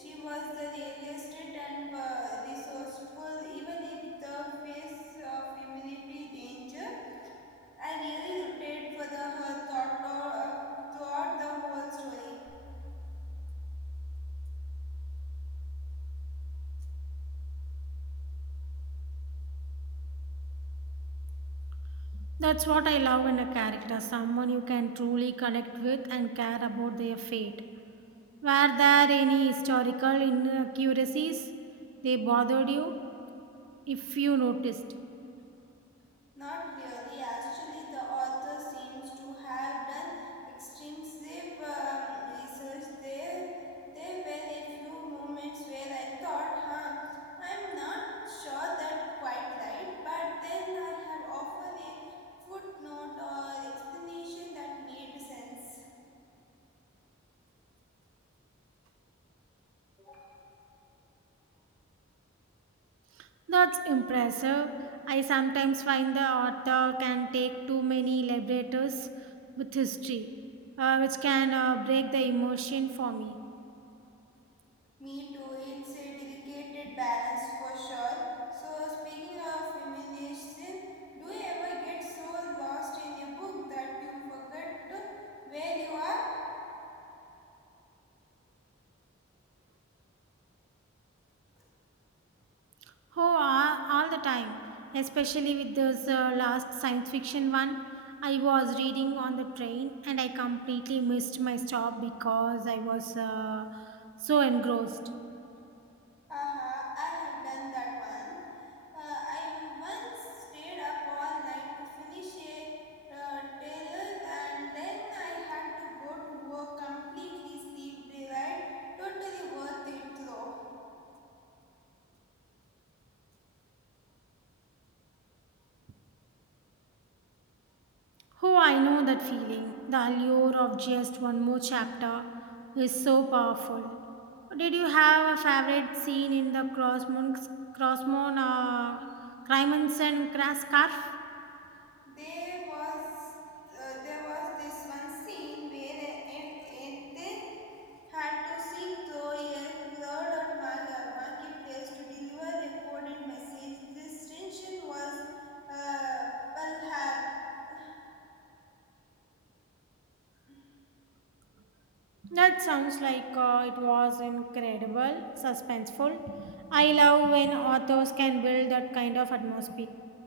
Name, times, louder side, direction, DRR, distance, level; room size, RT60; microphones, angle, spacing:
voice 1, 0.0-7.0 7.7-12.3 36.4-40.1 40.5-43.5 43.9-47.0 47.4-52.0 52.5-55.6 60.0-60.4 75.0-78.2 78.5-80.8 81.2-85.1 85.5-86.4 106.3-108.4 108.9-110.2 110.5-112.7 113.1-118.6 119.0-120.5 142.0-143.0 143.4-147.4 148.1-155.2 155.7-157.2 157.7-157.9 160.5-160.6, equal, ahead, -7 dB, 1.8 m, -38 dB
sound 1, 12.5-22.5, left 1 dB, 90° right, 1.8 m, -39 dB
voice 2, 22.4-27.5 28.4-31.4 32.0-32.9 33.9-34.8 63.5-64.7 65.1-68.9 69.6-70.3 70.8-73.4 93.2-94.6 94.9-97.8 98.2-103.7 104.2-104.9 128.4-132.2 132.8-133.9 134.5-137.4 137.7-139.0 139.5-141.0 162.2-169.9, right 6 dB, 75° right, 12 dB, 0.4 m, -27 dB
10.0 x 3.8 x 6.8 m, 3.0 s
head